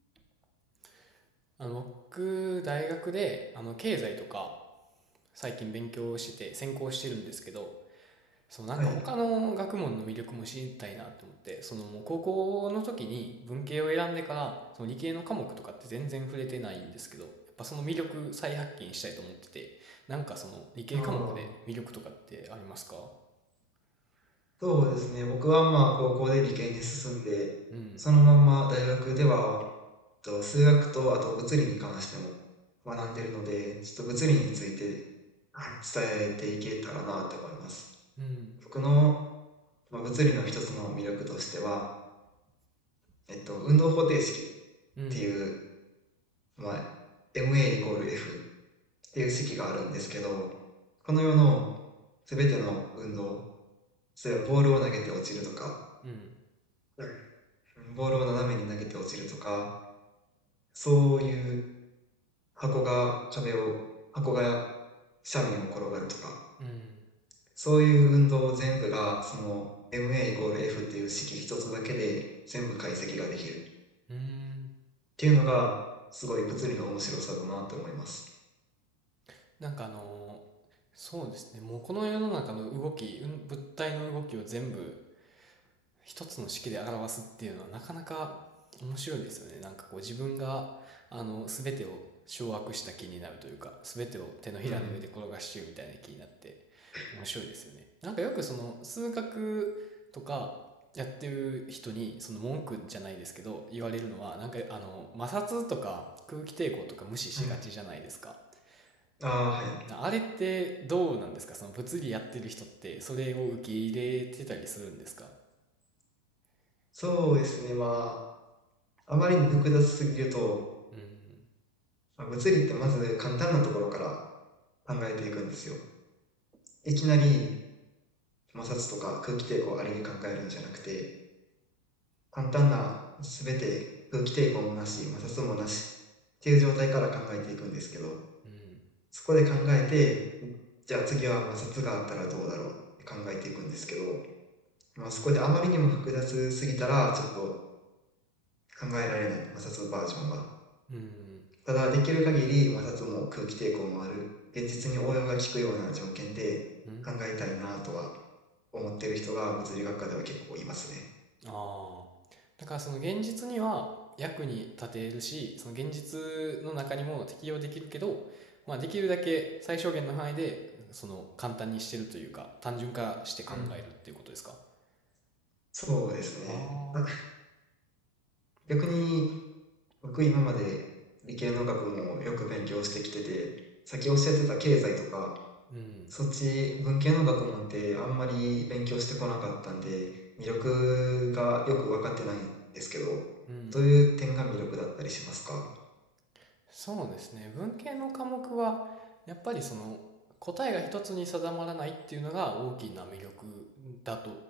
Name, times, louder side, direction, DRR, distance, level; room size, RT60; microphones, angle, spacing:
voice 1, 2.1-4.6 5.3-8.2 8.5-17.3 17.6-23.1 27.7-28.0 38.2-38.5 45.0-45.2 56.0-56.3 66.6-67.0 74.1-74.7 79.3-80.4 80.9-85.0 85.3-85.5 86.0-88.4 88.7-92.0 92.3-100.5 100.9-108.4 108.7-108.9 109.9-115.3 120.9-121.4 138.4-138.8 150.9-151.4 156.9-157.3 161.4-163.9 164.2-174.6 176.5-177.1 185.7-186.1 193.5-193.8 196.4-200.0 200.4-204.4, right 3 dB, 15° right, 4 dB, 0.8 m, -37 dB
voice 2, 20.9-21.4 24.6-27.5 28.0-29.6 30.2-32.3 32.8-35.0 35.5-37.8 38.7-39.1 39.9-41.9 43.3-44.5 45.1-45.5 46.6-46.8 47.3-48.4 49.1-50.5 51.0-51.7 52.3-53.4 54.2-55.7 57.0-57.2 57.8-59.7 60.7-61.6 62.6-63.8 64.1-64.6 65.2-66.4 67.6-69.7 69.9-73.6 75.2-75.7 76.1-78.2 94.6-95.0 96.9-97.1 107.4-107.5 109.2-109.8 116.9-118.1 119.1-120.6 122.2-124.2 124.9-125.8 126.8-127.5 128.5-131.0 132.3-132.9 133.2-133.8 134.1-135.8 136.4-138.2 139.1-140.5 140.9-142.7 143.1-144.2 145.0-147.5 148.7-150.4 151.7-154.2 154.5-156.6 157.0-158.1 158.7-161.0 173.5-173.6 175.7-176.7 176.9-177.2 178.7-179.4 180.0-180.8 181.2-183.5 183.9-185.3 186.1-190.1 190.4-192.5 192.7-193.2 193.7-195.7, equal, 5° left, -2 dB, 1.4 m, -28 dB
8.1 x 5.7 x 2.6 m, 1.0 s
figure-of-eight pair, 90°, 0 cm